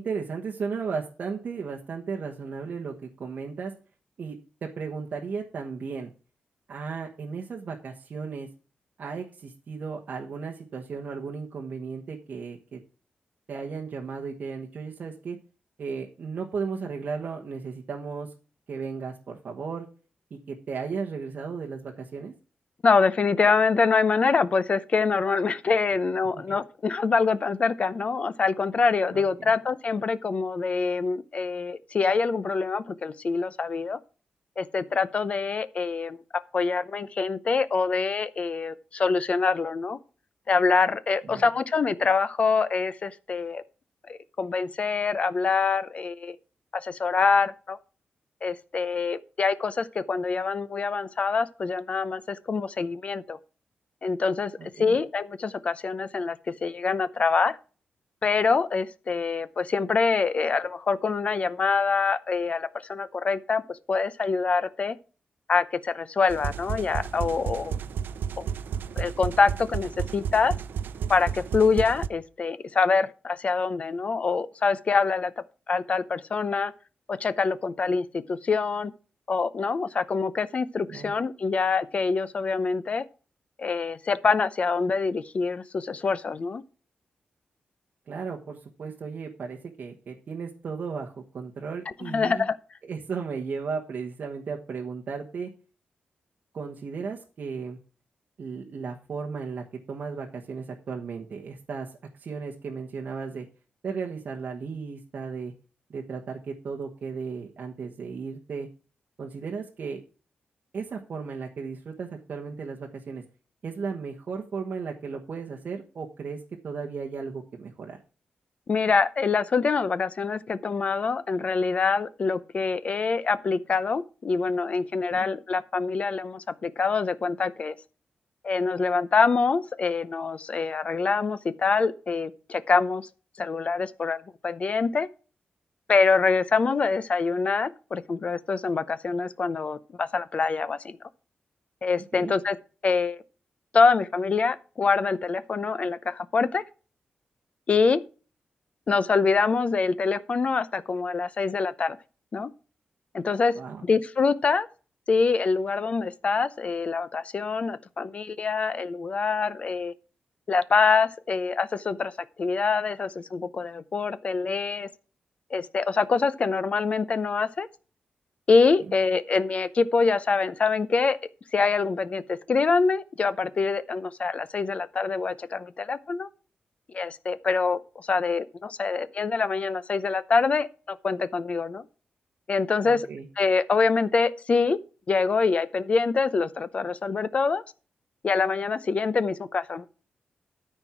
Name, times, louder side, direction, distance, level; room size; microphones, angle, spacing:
voice 1, 0.0-3.7 4.2-6.1 6.7-8.5 9.0-12.8 13.5-15.4 15.8-18.3 18.7-19.9 20.3-22.3 29.1-29.5 41.3-41.4 54.6-55.0 80.9-81.1 88.1-92.4 92.8-95.5 96.5-97.8 98.4-103.4 103.8-105.5 105.9-108.7 109.2-110.0 110.7-113.2 113.6-118.0 125.1-125.2 142.1-142.3 153.5-153.8 182.8-183.3, right 5 dB, 55° right, 1.2 m, -35 dB
voice 2, 22.8-34.0 34.6-36.2 36.5-40.0 40.5-43.6 44.1-46.4 46.7-47.8 48.4-53.4 54.0-57.6 58.2-65.0 65.5-67.8 68.4-68.5 69.0-70.5 71.1-75.3 75.7-76.7 77.1-78.9 79.3-83.0 83.6-86.6 92.0-92.6 118.7-127.7 128.4-133.1 133.4-135.1 135.9-141.0 141.8-142.6 142.8-143.2 143.7-146.6 147.7-148.0 148.9-152.0 152.3-152.5 153.1-154.7 155.1-159.9 160.5-162.1 162.4-164.9 165.5-167.7 168.5-171.2 171.5-176.3 176.9-181.9 182.5-183.1 183.4-184.8 185.1-187.6 188.2-189.9, left 4 dB, 40° left, 0.6 m, -25 dB
sound 1, 66.3-72.1, right 7 dB, 85° right, 0.5 m, -32 dB
13.0 x 4.5 x 6.0 m
wide cardioid pair, 170°, 3 cm